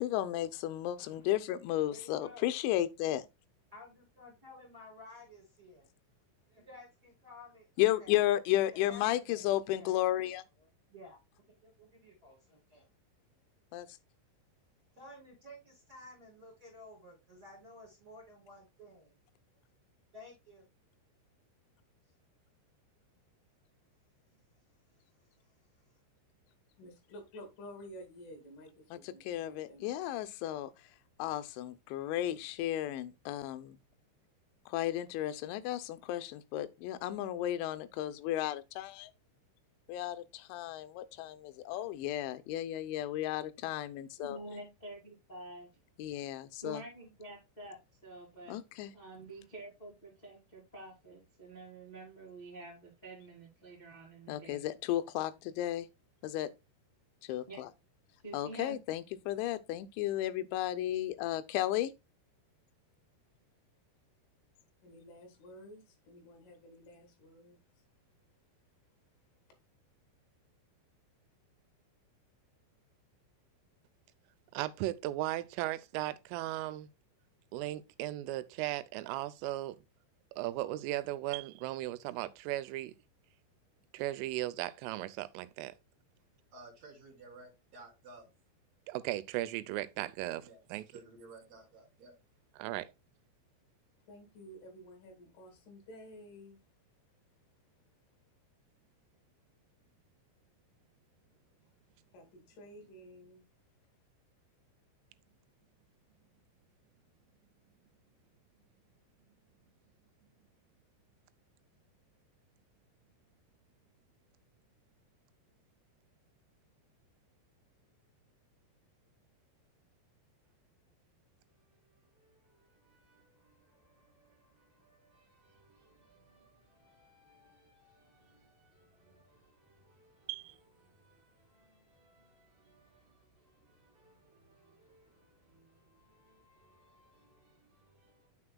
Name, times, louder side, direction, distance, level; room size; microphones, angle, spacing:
voice 1, 0.0-3.3 7.8-10.4 13.7-13.9 28.9-30.7 31.2-33.8 34.7-39.1 39.9-44.4 46.0-46.8 48.5-48.9 54.3-55.9 56.2-56.5 57.3-57.7 58.3-61.9, left 13 dB, 80° left, 2.8 m, -34 dB
voice 2, 0.9-1.3 1.8-2.5 3.7-5.9 6.3-8.3 8.5-10.3 10.6-11.2 11.6-12.9 14.9-19.1 20.1-20.6 24.3-26.0, left 1 dB, 20° right, 3.9 m, -54 dB
voice 3, 26.8-30.1 64.8-67.6 94.1-96.6 102.1-103.5, equal, 50° left, 3.3 m, -52 dB
voice 4, 44.2-45.7 46.6-48.6 48.9-54.6 57.5-57.6 58.2-58.8 121.8-130.3 130.8-138.3, right 2 dB, 30° left, 0.8 m, -52 dB
voice 5, 74.5-76.9 77.5-79.8 80.3-82.9 83.9-85.7 88.9-90.9 92.6-92.9 130.3-130.6, right 16 dB, 85° right, 3.2 m, -37 dB
voice 6, 86.5-88.3 90.4-92.1, right 3 dB, 45° right, 3.0 m, -53 dB
9.7 x 6.3 x 2.2 m
omnidirectional pair, 5.7 m